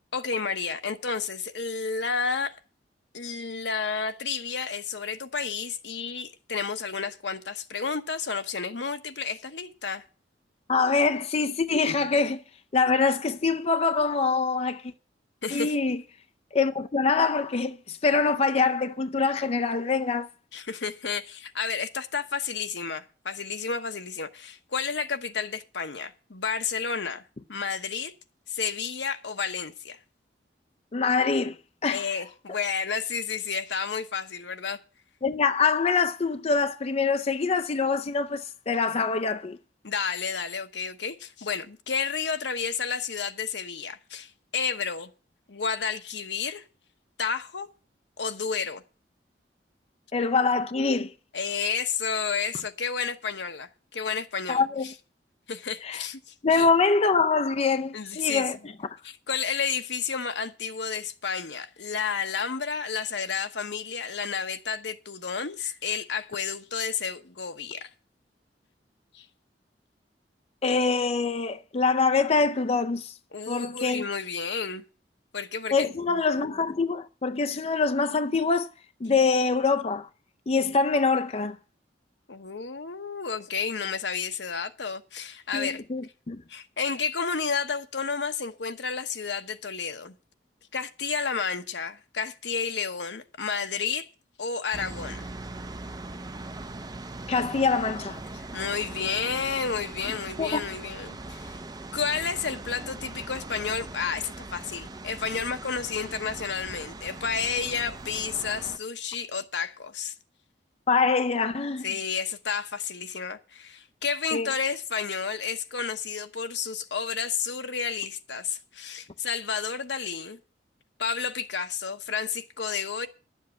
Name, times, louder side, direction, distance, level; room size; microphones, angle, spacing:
voice 1, 0.1-2.5 3.1-10.0 15.4-15.7 20.5-27.2 27.5-28.1 28.5-30.0 31.9-34.8 39.8-45.1 45.5-46.6 47.2-47.7 48.2-48.8 51.3-54.9 55.5-56.7 57.9-58.5 59.0-67.9 69.1-69.3 73.3-74.8 75.3-75.9 82.3-85.8 86.5-90.1 90.7-94.1 94.4-95.2 98.3-101.6 101.9-110.1 111.8-120.4 121.0-123.1, left 6 dB, 75° left, 1.0 m, -31 dB
voice 2, 10.7-12.4 12.7-14.9 15.5-16.0 16.5-20.3 30.9-31.6 31.8-32.1 35.2-39.6 50.1-51.1 54.5-54.9 55.8-56.1 56.4-58.6 70.6-73.1 73.5-74.1 75.7-78.7 79.0-80.1 80.5-81.6 85.5-86.4 97.3-98.2 100.4-100.7 110.9-111.9 114.3-114.5, left 4 dB, 35° left, 0.5 m, -24 dB
sound 1, 94.7-108.8, right 2 dB, 25° right, 0.6 m, -40 dB
11.5 x 7.4 x 7.4 m
head